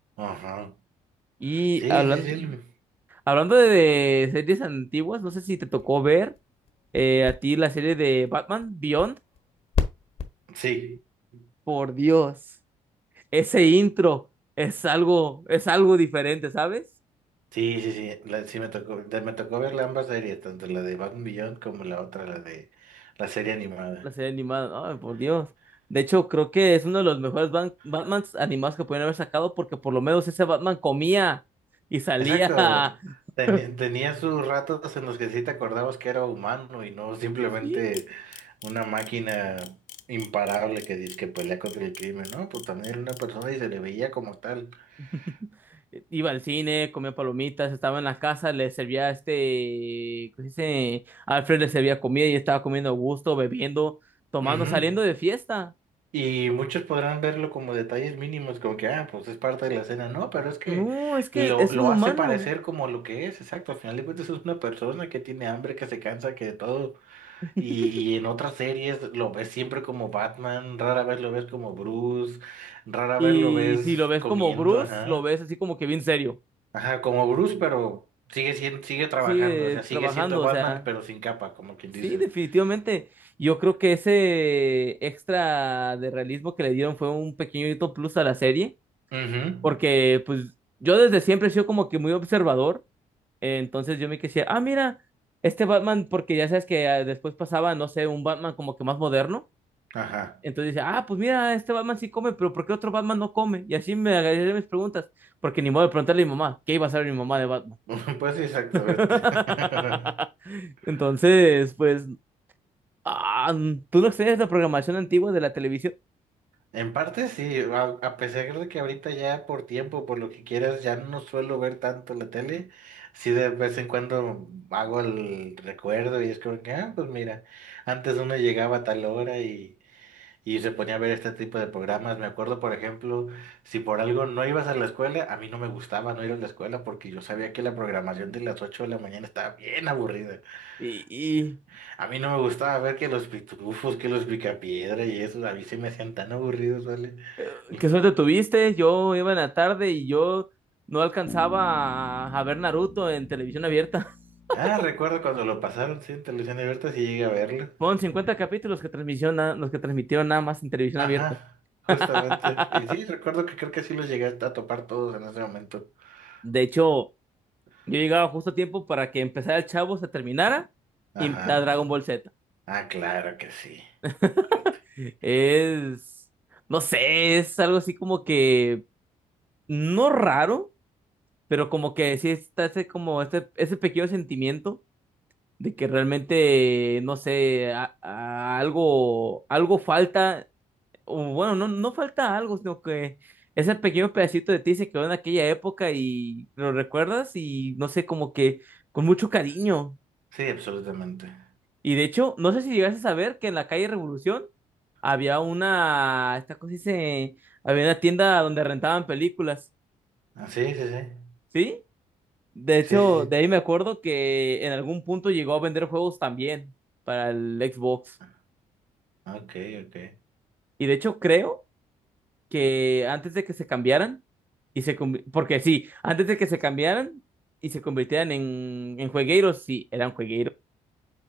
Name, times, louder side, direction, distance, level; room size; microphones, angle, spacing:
voice 1, 0.2-0.7 1.5-2.6 10.5-11.0 17.5-24.1 32.2-32.9 33.4-39.8 40.1-45.4 54.4-54.8 56.1-75.2 76.7-78.0 78.3-82.2 89.1-89.7 99.9-100.4 107.9-109.2 109.6-110.1 110.8-111.1 116.7-141.0 141.7-147.9 154.5-157.7 161.0-161.4 161.8-166.4 171.1-171.6 172.7-173.9 174.5-174.6 200.3-201.4 210.4-211.3 212.8-213.3 219.3-220.1, right 8 dB, 80° right, 1.1 m, -29 dB
voice 2, 1.4-2.5 3.3-6.3 6.9-9.1 11.7-12.4 13.3-14.2 14.6-16.8 24.0-25.5 25.9-31.4 31.9-32.9 33.5-33.6 37.6-38.0 45.0-45.5 46.1-54.0 54.3-55.7 60.7-62.4 67.6-67.8 73.2-76.4 79.3-80.8 82.0-83.0 83.4-88.7 89.6-90.5 90.8-92.8 93.4-95.0 95.4-99.4 100.4-105.0 105.4-107.7 108.7-112.2 113.1-115.9 140.8-141.6 147.4-150.4 150.9-154.1 157.8-161.2 161.9-162.8 166.4-167.1 167.9-170.7 171.2-172.2 174.0-176.0 176.7-178.8 179.7-180.7 181.5-184.8 185.6-190.4 191.1-193.1 193.6-198.6 198.9-200.0 201.8-204.5 205.0-207.3 207.6-209.6 211.5-211.8 212.6-216.7 217.1-218.1 220.8-221.6 222.5-224.2 224.8-227.2 227.6-230.5, right 3 dB, 15° right, 0.4 m, -24 dB
sound 1, 5.6-10.7, left 5 dB, 50° left, 1.3 m, -34 dB
Camera, 37.9-43.4, left 12 dB, 75° left, 0.6 m, -41 dB
Bass guitar, 151.3-155.3, left 3 dB, 20° left, 0.8 m, -42 dB
8.0 x 4.6 x 2.7 m
cardioid pair, 110°, 14 cm